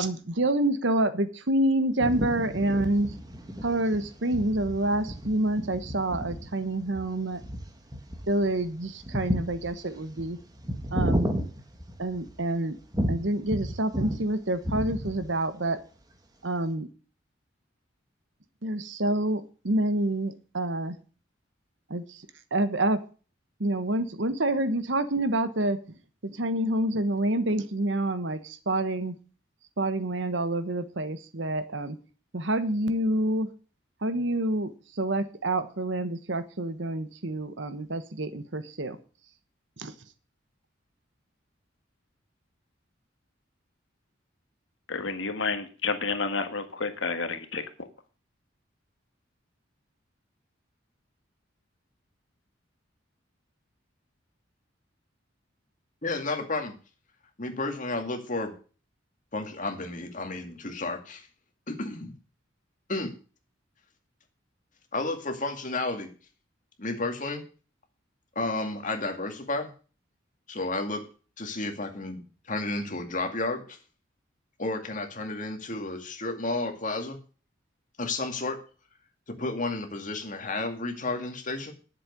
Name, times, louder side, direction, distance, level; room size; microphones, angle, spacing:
voice 1, 0.0-3.1 3.6-7.4 8.3-10.4 10.9-11.3 12.0-12.8 13.1-15.8 16.4-16.9 18.6-21.0 21.9-22.2 22.5-23.0 23.6-25.8 26.2-29.2 29.8-32.0 32.3-33.5 34.0-39.0 39.8-39.9, right 1 dB, 70° right, 1.2 m, -27 dB
sound 1, 2.0-12.4 12.9-14.3 14.5-15.4, equal, 20° right, 1.5 m, -32 dB
voice 2, 44.9-47.6, left 4 dB, 75° left, 1.7 m, -30 dB
voice 3, 56.0-56.7 57.4-58.6 59.3-61.3 61.7-62.1 62.9-63.1 64.9-66.1 66.8-67.4 68.4-69.7 70.5-71.0 71.4-73.8 74.6-77.2 78.0-78.6 79.3-81.7, left 2 dB, 40° left, 2.2 m, -32 dB
10.5 x 7.6 x 6.7 m
head